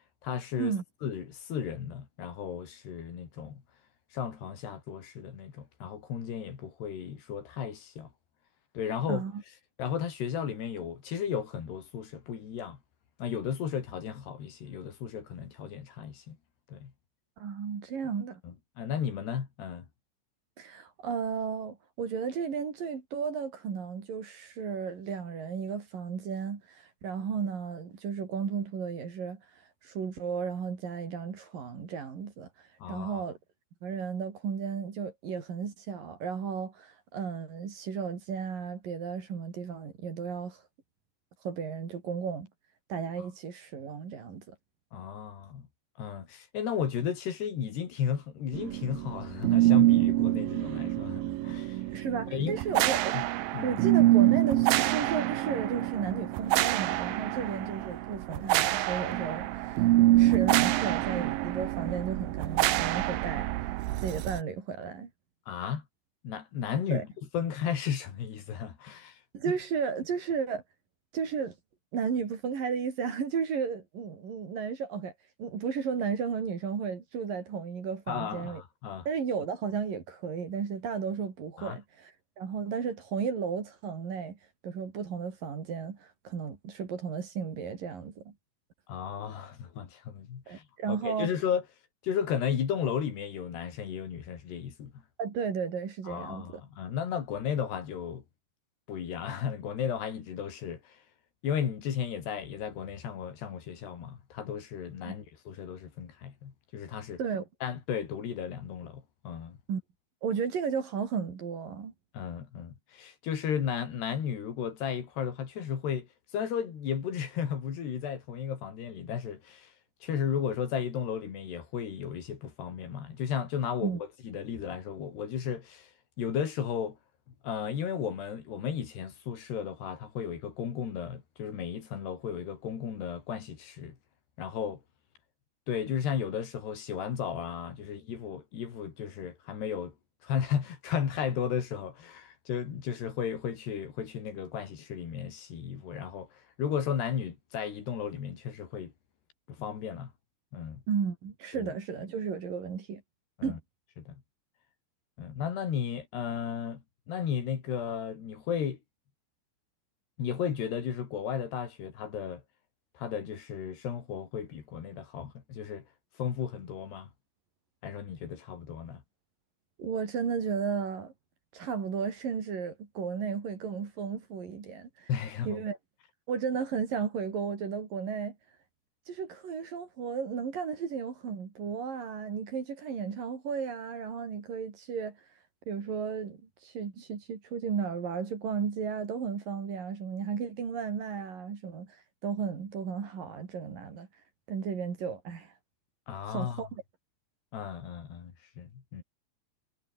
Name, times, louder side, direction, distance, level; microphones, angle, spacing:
voice 1, 0.2-0.8 1.0-3.6 4.1-8.1 8.8-9.2 9.8-12.8 13.2-16.4 16.7-16.9 18.4-19.9 32.8-33.3 43.2-43.3 44.9-45.7 46.0-51.8 52.3-52.9 53.1-53.3 53.5-53.8 65.5-65.9 66.2-67.1 67.3-69.2 78.1-79.1 81.6-81.8 88.9-91.6 92.0-95.0 96.1-98.2 98.9-101.0 101.4-107.2 107.6-109.6 112.1-119.7 120.0-124.0 124.2-125.9 126.2-127.0 127.4-134.0 134.4-134.8 135.7-140.0 140.2-148.9 149.5-150.1 150.5-150.8 151.5-151.7 153.4-153.6 154.0-154.2 155.2-158.8 160.2-162.4 163.0-165.9 166.2-167.1 167.8-169.0 175.1-175.6 196.1-196.6 197.5-199.0, left 8 dB, 75° left, 5.2 m, -34 dB
voice 2, 9.1-9.4 17.4-18.4 20.6-29.4 29.8-32.5 32.9-33.4 33.8-40.6 41.4-42.5 42.9-44.5 51.9-53.2 53.6-59.9 60.1-63.7 64.0-65.1 66.9-67.0 69.3-70.6 71.1-71.6 71.9-75.1 75.4-78.6 79.1-82.1 82.4-84.4 84.6-88.3 90.5-91.3 95.2-96.6 105.1-105.2 107.2-107.4 109.7-109.8 110.2-111.9 123.8-124.0 150.9-153.0 153.4-153.6 169.8-171.1 171.5-175.1 175.5-175.8 176.3-178.4 179.1-185.2 185.7-192.0 192.2-194.1 194.5-195.5 196.3-196.7, right 6 dB, 55° right, 4.9 m, -34 dB
sound 1, 48.5-64.4, right 17 dB, 75° right, 2.3 m, -26 dB
omnidirectional pair, 4.8 m